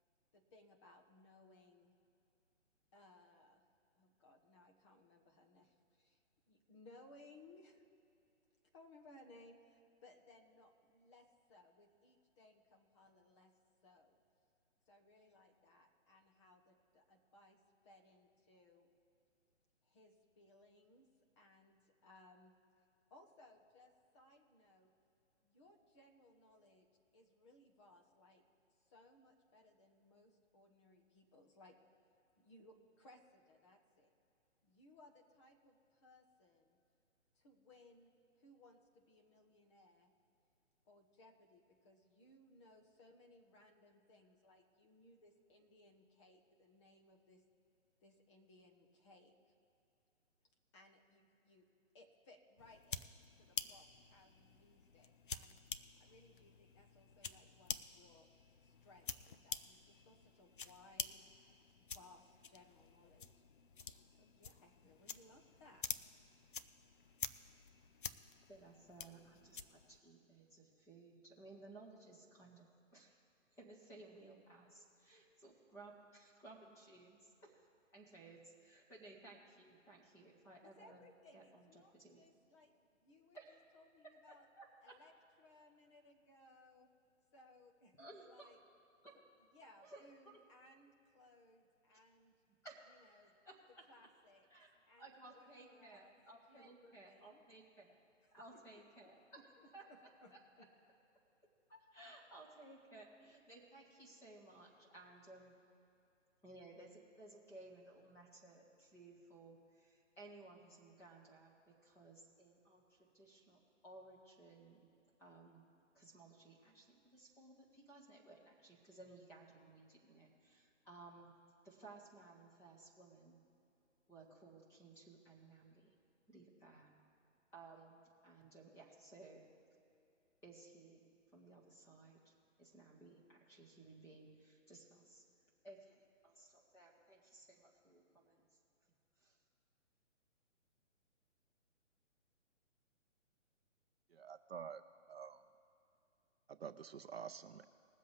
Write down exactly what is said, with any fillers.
the thing about knowing, uh, oh God, now I can't remember her name. Knowing, can't remember her name, but then not less so. With each day comes harder, less so. So I really like that, and how the, the advice fed into his feelings. And um, also, just side note, your general knowledge is really vast, like so much better than most ordinary people's. Like, you, Cressida, that's it. You are the type of person to win Who Wants to Be a Millionaire or Jeopardy, because you know so many random things. Like, you knew this Indian cake, the name of this this Indian cake, and you, you it fit right into the box how you used it. And I really do think that's also like one of your strengths, that you've just got such a wide, vast general knowledge. So yeah, I really love that. I think that's, uh, I just like to eat loads of food. I mean, the knowledge is kind of in the same wheelhouse, sort of grub, grub and shoes and clothes. But no, thank you, thank you. If I ever everything. get on Jeopardy. Like, you were just talking about Electra a minute ago, so it's like, yeah, food and clothes and, you know, the classics. And I'll take it, I'll take it, I'll take it. I'll take it. I'll take it. No, thank you so much. And um, you know, there's a there's a game called Meta Clue for anyone who's in Uganda, because in our traditional origin um, cosmology, actually, this all of it, you guys know it won't actually, because only Uganda immediately know. Um, the first man and the first woman were called Kintu and Nambi. Leave it there. Um, and um, yes, so is he from the other side? Is Nambi actually a human being? Discuss. Okay, I'll stop there. But thank you so much for your comments. Yeah, I thought um, I thought this was awesome.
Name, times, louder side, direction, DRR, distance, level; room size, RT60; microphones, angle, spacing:
voice 1, 0.3-1.9 2.9-3.6 3.9-7.9 8.7-13.5 13.8-14.2 14.9-18.9 19.8-21.1 21.4-22.5 23.1-24.9 25.4-26.9 27.1-28.4 28.7-31.8 32.4-34.1 34.6-36.8 37.3-38.1 38.4-40.1 40.8-47.4 48.0-49.5 50.7-51.7 51.9-55.6 56.0-58.3 58.6-61.2 61.8-63.4 64.2-65.8 80.6-84.5 84.8-85.1 85.4-86.9 87.3-88.6 89.5-92.4 92.9-93.3 93.9-94.4 94.9-95.1 95.3-96.2 96.5-97.4 98.2-98.8 99.6-100.3, left 2 dB, 25° left, 3 dB, 1.4 m, -65 dB
sound 1, 52.6-70.0, left 6 dB, 45° left, 0.5 m, -49 dB
voice 2, 68.5-73.2 73.6-77.6 77.9-81.1 81.3-82.2 83.3-83.6 84.3-84.9 88.0-88.5 89.0-89.2 89.8-90.4 92.6-92.8 93.4-93.6 94.5-94.7 95.0-98.0 98.3-99.2 99.7-99.8 100.3-100.6 101.7-105.5 106.4-114.9 115.2-115.6 115.9-121.4 121.6-123.4 124.1-125.9 126.3-126.9 127.5-129.5 130.4-132.3 132.6-135.2 135.6-138.4 139.2-139.4, right 2 dB, 10° left, -3 dB, 1.9 m, -59 dB
voice 3, 144.1-144.8 145.1-145.4 146.5-147.7, right 7 dB, 55° right, 10 dB, 0.6 m, -49 dB
21.5 x 7.7 x 3.5 m, 2.7 s
hypercardioid pair, 160°, 38 cm